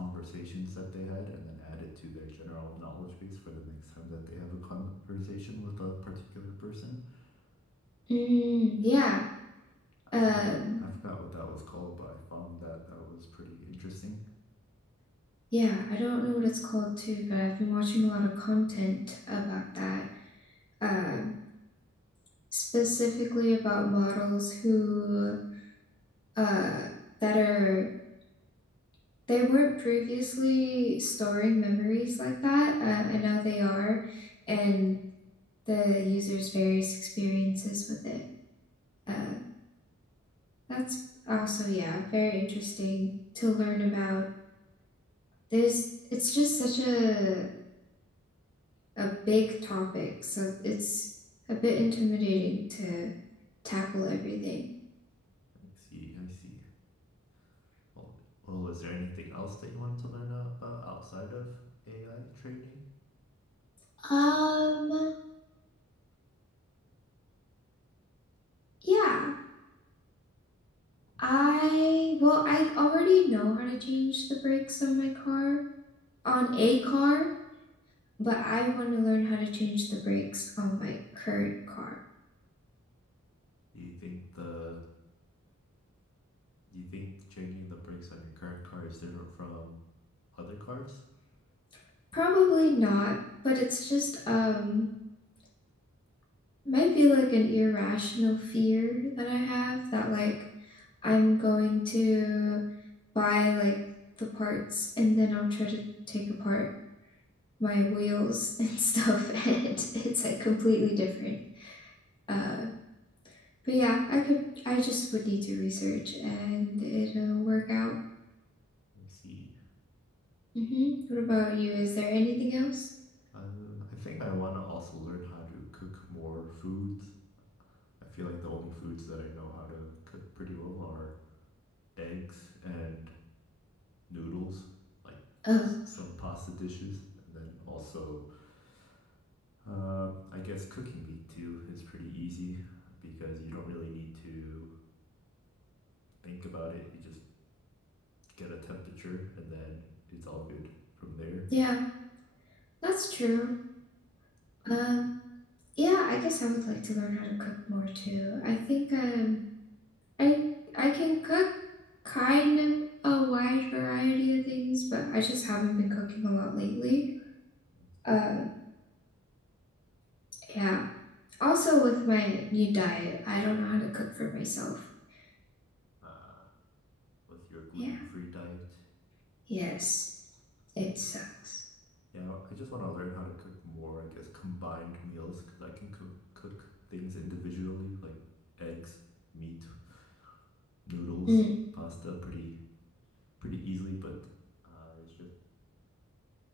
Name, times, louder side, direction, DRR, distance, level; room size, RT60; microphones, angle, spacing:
voice 1, 0.0-7.3 10.1-10.4 10.8-14.2 55.8-56.7 57.9-58.1 58.4-62.8 83.7-84.8 86.7-89.8 90.3-91.0 118.9-119.5 123.3-127.1 128.0-131.1 132.0-133.2 134.1-134.7 135.0-135.1 135.6-139.1 139.6-144.7 146.2-147.2 148.4-149.8 150.1-151.8 176.0-176.5 177.3-178.9 180.9-181.0 182.1-188.1 188.6-189.0 189.3-190.4 190.9-191.4 191.8-192.6 193.4-194.2 194.6-195.3, left 2 dB, 70° left, 0 dB, 1.2 m, -42 dB
voice 2, 8.1-9.3 10.1-10.8 15.5-20.1 20.8-21.3 22.5-25.4 26.4-26.9 27.2-27.9 29.3-35.0 35.7-38.2 39.1-39.4 40.7-40.9 41.3-43.1 43.3-44.3 45.5-45.8 46.1-47.5 49.0-51.1 51.5-53.1 53.6-54.7 64.0-65.1 68.8-69.3 71.2-75.6 76.2-77.3 78.2-82.0 92.1-93.2 93.4-94.9 96.6-100.3 100.7-102.6 103.1-103.8 104.2-105.8 106.1-106.7 107.6-111.9 112.3-112.7 113.6-117.9 120.5-122.9 135.4-135.7 151.5-151.8 152.8-153.5 154.6-155.1 155.8-159.4 160.2-160.4 160.7-161.5 162.0-162.7 163.0-167.0 168.0-168.5 170.5-170.8 171.4-174.8 177.8-178.0 179.5-180.1 180.8-181.6 191.3-191.5, left 2 dB, 20° left, -3 dB, 1.1 m, -28 dB
9.0 x 5.5 x 2.4 m, 0.92 s
head